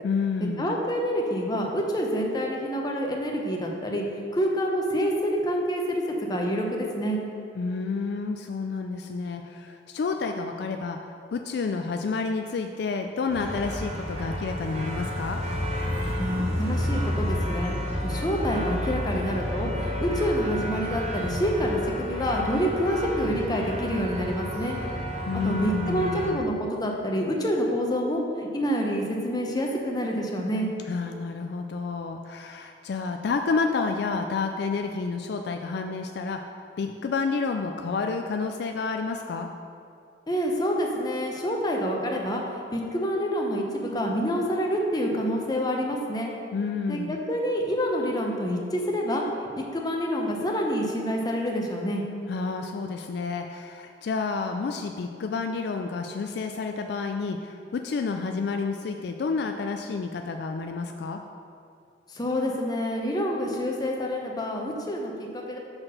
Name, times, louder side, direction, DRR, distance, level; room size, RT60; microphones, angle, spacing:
voice 1, 0.0-0.7 7.6-15.4 25.3-26.4 30.9-36.4 36.8-39.5 46.5-47.2 52.3-61.2, left 4 dB, 60° left, 5 dB, 0.3 m, -30 dB
voice 2, 0.6-4.0 4.3-7.2 16.2-17.8 18.0-24.8 25.4-30.7 40.3-46.3 46.9-49.5 49.7-52.0 62.1-65.6, equal, 20° left, 0 dB, 0.8 m, -27 dB
sound 1, 13.3-26.3, equal, 35° right, 1.2 m, -30 dB
6.0 x 4.4 x 6.4 m, 2.4 s
head